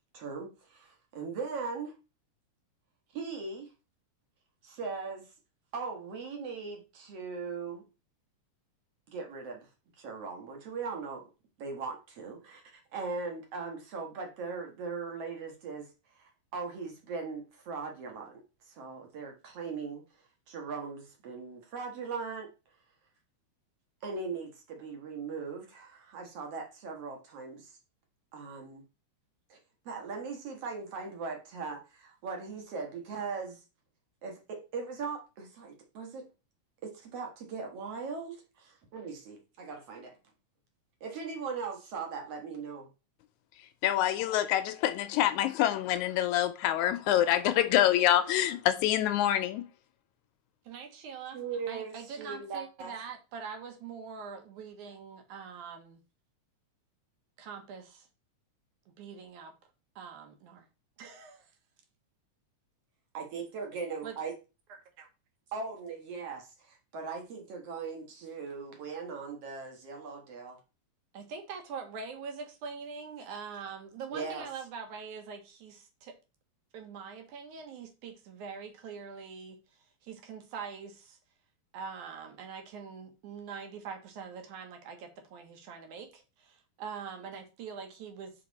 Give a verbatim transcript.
term. And then he says, oh, we need to get rid of Jerome, which we all know they want to. And um, so, but their their latest is, oh, he's been fraudulent. So they're claiming Jerome's been fraudulent and he needs to be removed. I saw that several times. Um, but let me see if I can find what uh, what he said, because if it, it was all, it was like, was it, it's about to get wild? Let me see. I gotta find it. If anyone else saw that, let me know. Now, while you look, I just put in the chat, my phone went into low power mode. I gotta go, y'all. I'll see you in the morning. Good night, Sheila. I, I did not say that, but I was more reading um, Compass beating up um, Nor. I think they're gonna. With, I, oh yes, but I think they're going to win on the Zillow deal. I think that's what Ray was explaining. Um, the one yes. thing I love about Ray is, like, he's, t- in my opinion, he speaks very clearly. He's concise, um, and I can ninety-five percent of the time, like, I get the point he's trying to make. Um, and I feel like he was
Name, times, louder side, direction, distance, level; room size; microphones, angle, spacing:
voice 1, 0.1-2.0 3.1-3.7 4.6-5.3 5.7-7.8 9.1-9.7 10.0-11.2 11.6-15.9 16.2-18.4 18.7-20.0 20.5-22.5 24.0-27.7 28.3-28.8 29.5-29.6 29.9-33.6 34.2-36.3 36.8-40.1 41.0-42.9 51.3-52.9 63.1-64.3 65.5-70.6 74.1-74.5, right 4 dB, 55° right, 2.3 m, -39 dB
voice 2, 43.6-49.6, left 12 dB, 80° left, 1.9 m, -26 dB
voice 3, 50.7-51.4 51.7-56.0 57.4-58.1 59.0-59.5 60.0-60.7 61.0-61.5 64.0-64.2 64.7-65.1 71.1-76.2 76.7-79.6 80.0-81.2 81.7-88.3, right 6 dB, 75° right, 2.5 m, -43 dB
5.6 x 5.1 x 4.0 m
omnidirectional pair, 3.6 m